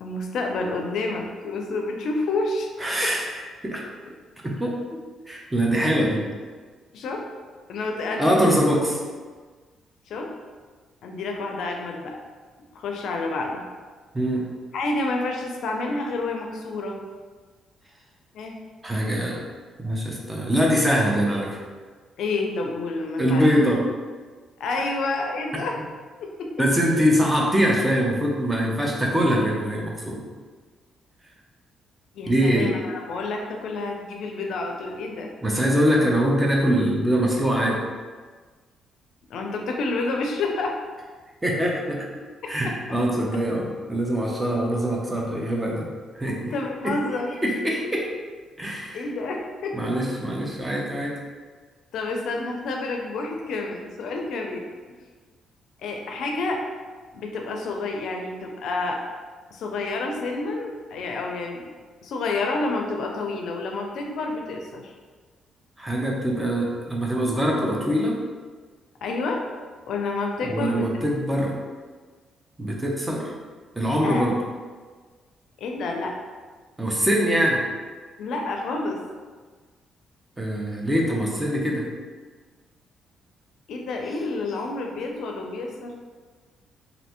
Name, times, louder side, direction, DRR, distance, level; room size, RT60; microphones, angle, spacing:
voice 1, 0.0-2.7 6.9-7.2 7.7-8.5 10.1-10.3 11.0-12.2 12.7-13.6 14.7-17.0 18.3-18.6 22.2-23.5 24.6-25.7 26.2-26.5 32.1-35.3 39.3-40.7 42.4-42.7 46.4-47.3 48.9-49.8 51.9-54.7 55.8-56.6 57.1-59.0 59.5-61.7 62.0-64.9 69.0-69.4 69.9-70.9 74.0-74.3 75.6-76.1 78.2-79.0 83.7-85.9, left 3 dB, 75° left, 2 dB, 0.4 m, -29 dB
voice 2, 2.8-3.4 3.6-3.9 4.4-4.8 5.3-6.2 8.2-8.9 14.1-14.5 18.8-19.4 19.8-21.6 23.2-23.8 26.6-30.2 32.3-32.8 35.4-37.8 41.4-42.1 42.5-45.9 46.2-46.4 46.8-47.0 47.4-48.1 48.6-49.0 49.7-51.1 65.8-68.2 70.4-71.5 72.6-73.3 73.7-74.3 76.8-77.6 80.4-81.9, equal, 15° right, -2 dB, 0.7 m, -23 dB
3.1 x 2.6 x 2.9 m, 1.5 s
cardioid pair, 90°, 0 cm